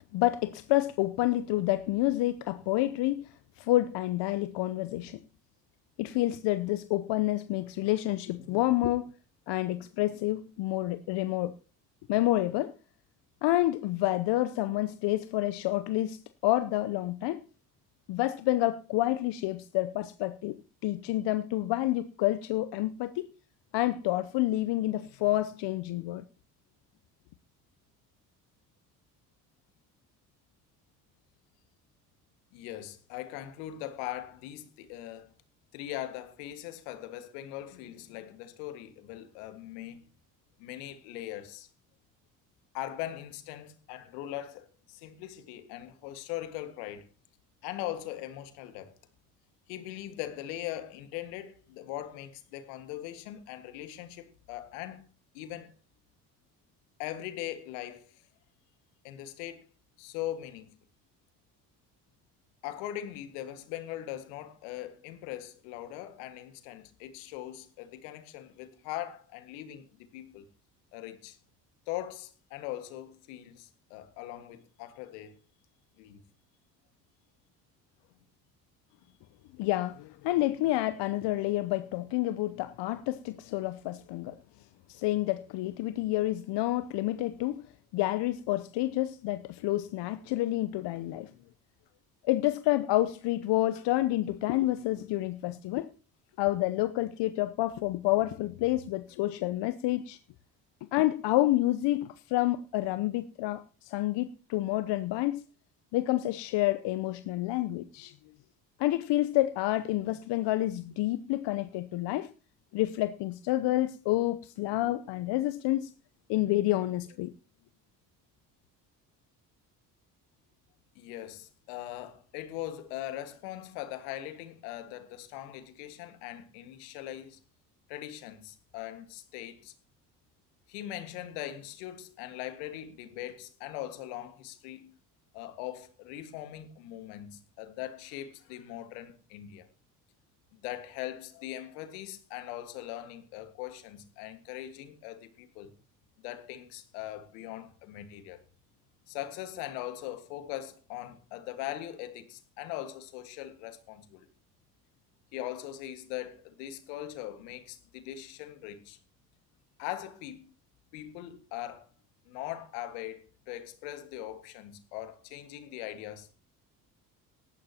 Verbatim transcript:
but expressed openly through that music, a poetry, food, and daily conversation. It feels that this openness makes relationship warmer and expressive, more remo- memorable. And whether someone stays for a short list or the long time, West Bengal quietly shapes their perspective, teaching them to value culture, empathy, and thoughtful living in the fast changing world. Yes, I conclude the part. These th- uh, three are the faces for the West Bengal feels like the story will uh, may many layers. Urban instance and rural simplicity and historical pride, and also emotional depth. He believed that the layer intended the- what makes the conservation and relationship uh, and even everyday life in the state so meaningful. Accordingly, the West Bengal does not uh, impress louder and instant. It shows uh, the connection with heart and leaving the people uh, rich thoughts and also feels uh, along with after they leave. Yeah, and let me add another layer by talking about the artistic soul of West Bengal, saying that creativity here is not limited to galleries or stages that flows naturally into daily life. It described how street walls turned into canvases during festival, how the local theatre performed powerful plays with social message, and how music from Rambitra Sangit to modern bands becomes a shared emotional language. And it feels that art in West Bengal is deeply connected to life, reflecting struggles, hopes, love, and resistance in very honest way. Yes, uh, it was a response for the highlighting uh, that the strong education and initialized traditions and states. He mentioned the institutes and library debates and also long history uh, of reforming movements uh, that shapes the modern India. That helps the empathies and also learning uh, questions and encouraging uh, the people that thinks uh, beyond a material. Success and also focused on uh, the value ethics and also social responsibility. He also says that this culture makes the decision rich as a pe- people are not aware to express the options or changing the ideas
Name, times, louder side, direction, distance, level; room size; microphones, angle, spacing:
voice 1, 0.1-5.2 6.0-9.1 9.5-11.5 12.1-12.7 13.4-17.4 18.1-20.6 20.8-23.3 23.7-26.2 79.6-84.4 84.9-87.7 87.9-91.3 92.2-95.9 96.4-100.2 100.9-105.4 105.9-108.1 108.8-112.3 112.7-115.9 116.3-117.3, left 16 dB, 60° left, 0.8 m, -29 dB
voice 2, 32.5-35.3 35.7-40.0 40.6-41.7 42.7-47.0 47.6-48.9 49.7-55.1 55.3-55.7 57.0-58.1 59.0-59.6 60.0-60.7 62.6-69.8 70.1-70.5 70.9-71.4 71.9-75.3 76.0-76.2 120.9-127.4 127.9-129.7 130.7-134.9 135.3-139.7 140.6-145.7 146.2-148.4 149.1-154.3 155.3-159.0 159.8-160.5 160.9-161.9 162.3-166.3, left 13 dB, 75° left, 1.8 m, -40 dB
18.0 x 14.0 x 2.9 m
hypercardioid pair, 55°, 49 cm